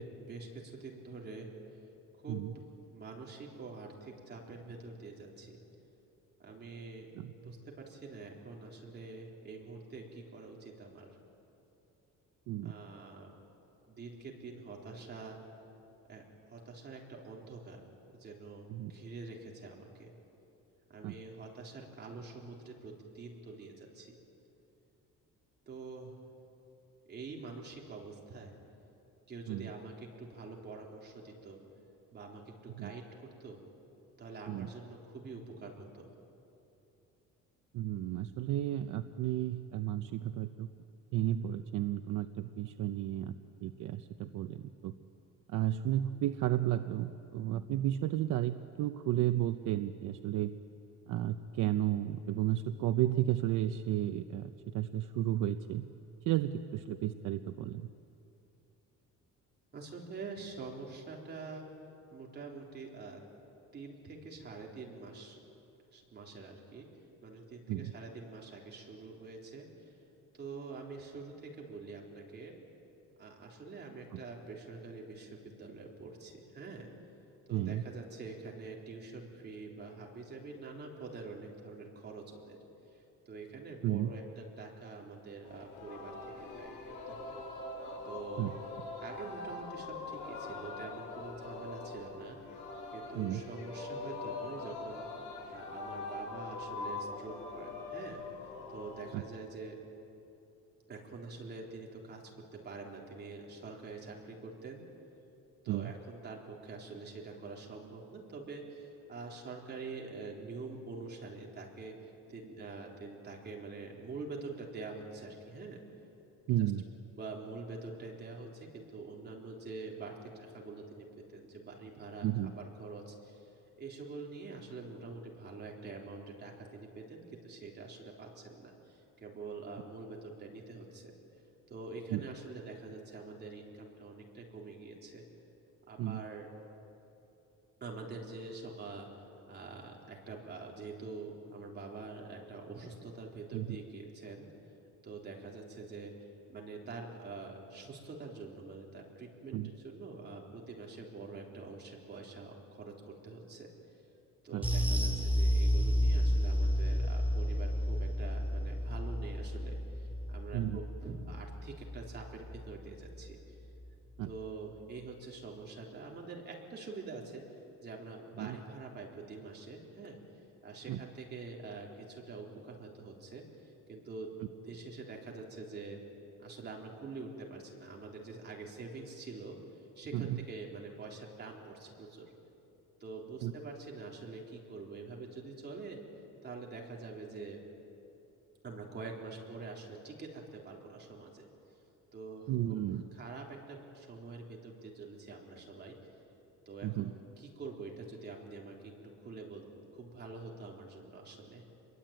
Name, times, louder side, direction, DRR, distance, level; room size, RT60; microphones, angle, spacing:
voice 1, 0.0-1.5 2.2-5.6 6.4-7.1 7.4-11.1 12.6-13.4 13.9-15.4 16.1-17.8 18.1-20.1 20.9-24.2 25.7-26.2 27.1-28.5 29.3-31.6 32.1-33.0 33.4-33.6 34.2-36.1 59.7-61.7 62.1-63.2 63.7-65.4 65.9-66.9 67.2-69.9 70.3-72.5 73.2-76.9 77.5-82.6 82.9-87.3 88.0-88.6 89.0-92.4 92.9-95.2 95.5-98.2 98.7-99.8 100.9-104.8 105.6-115.8 116.5-116.7 117.1-131.1 131.7-135.2 135.9-136.5 137.8-144.5 145.0-153.7 154.4-163.6 164.2-167.4 167.8-170.2 170.6-176.0 176.4-182.3 183.0-186.0 186.4-187.6 188.6-191.5 192.1-196.0 196.7-198.9 199.2-201.6, right 3 dB, 30° right, -1 dB, 3.9 m, -46 dB
voice 2, 37.7-40.7 41.1-43.3 43.6-44.6 44.8-44.9 45.5-50.5 51.1-55.8 56.3-57.9 67.7-67.9 77.5-77.8 83.8-84.1 88.4-88.5 93.2-93.4 99.1-99.2 105.7-105.9 116.5-116.8 122.2-122.5 132.1-132.2 136.0-136.2 143.5-143.7 149.5-149.7 154.5-154.6 160.5-160.8 164.2-164.3 168.4-168.6 170.9-171.0 180.1-180.4 183.4-183.5 192.5-193.0 196.8-197.1, right 13 dB, 75° right, 9 dB, 0.8 m, -33 dB
Singing, 85.4-99.2, left 3 dB, 85° left, 6.7 m, -43 dB
sound 1, 154.6-163.3 163.6-163.8 164.2-164.3, equal, 5° right, 2.4 m, -31 dB
28.0 x 22.5 x 9.0 m, 2.8 s
cardioid pair, 170°, 31 cm